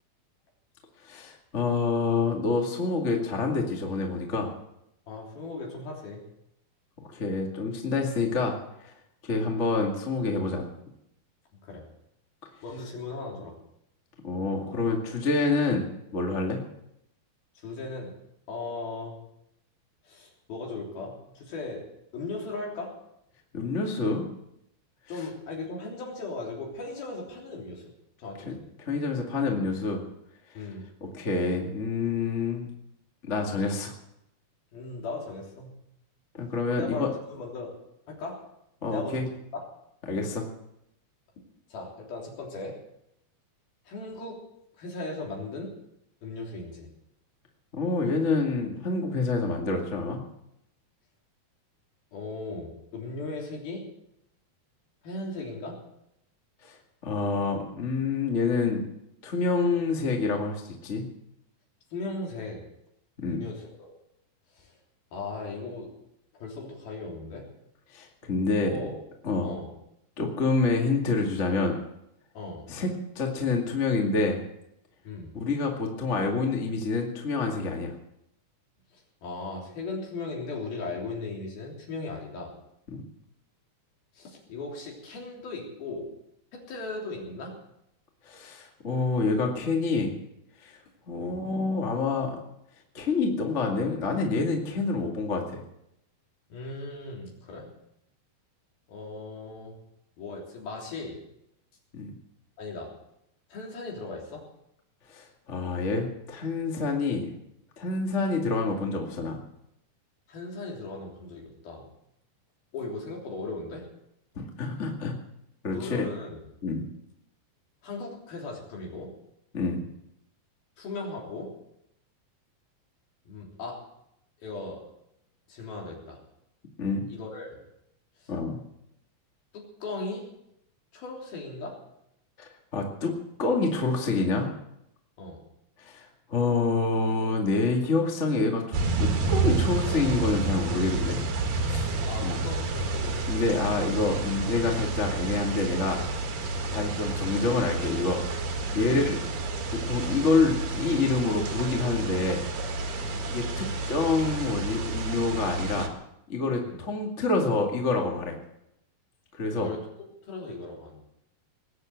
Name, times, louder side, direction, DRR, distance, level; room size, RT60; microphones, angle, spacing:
voice 1, 1.0-4.5 7.1-8.6 8.8-8.9 9.2-10.7 14.2-16.6 23.5-24.3 28.5-28.6 28.8-30.0 31.0-32.7 33.2-33.9 36.3-37.1 38.8-39.2 40.1-40.4 47.7-50.2 56.6-56.8 57.0-58.8 59.2-61.0 63.2-63.4 67.9-68.7 69.2-69.5 70.2-71.8 72.7-74.4 75.3-77.9 82.9-83.0 88.3-90.1 90.6-90.8 91.1-92.3 92.9-95.6 101.9-102.1 105.1-107.3 107.8-109.4 114.4-115.1 115.6-116.1 116.6-116.8 119.5-119.8 126.8-127.0 128.3-128.6 132.4-134.5 135.8-141.2 141.7-141.8 142.2-142.4 143.3-146.0 146.7-148.2 148.7-149.2 149.7-152.4 153.3-155.9 156.3-158.4 159.3-159.7, left 3 dB, 25° left, 1 dB, 1.8 m, -27 dB
voice 2, 5.1-6.2 11.6-11.9 12.6-13.6 17.6-18.1 18.5-19.2 20.1-21.8 22.1-22.9 25.1-27.8 28.2-28.6 30.6-30.9 34.7-35.8 36.7-37.7 38.1-38.4 38.8-39.3 41.7-42.8 43.9-44.4 44.8-45.7 46.2-46.9 52.1-53.9 55.0-55.8 61.9-62.6 63.2-63.9 64.5-64.7 65.1-65.9 66.3-67.5 68.6-69.0 69.4-69.7 72.4-72.7 75.1-75.3 78.9-82.5 84.2-86.1 86.5-87.6 91.2-91.4 96.5-97.8 98.9-99.8 100.2-101.2 102.6-102.9 103.5-104.4 110.3-111.9 112.7-113.9 115.7-116.4 117.8-119.1 120.8-121.5 123.3-123.8 124.4-124.8 125.5-126.2 127.1-127.6 128.2-128.3 129.5-130.2 130.9-131.8 135.2-135.4 142.0-143.4 146.7-146.9 153.0-153.3 156.6-156.8 159.6-159.8 160.2-161.0, left 3 dB, 70° left, -2 dB, 5.2 m, -37 dB
sound 1, 138.7-155.9, right 3 dB, 65° right, 3.4 m, -30 dB
20.0 x 8.1 x 7.9 m, 0.80 s
omnidirectional pair, 4.5 m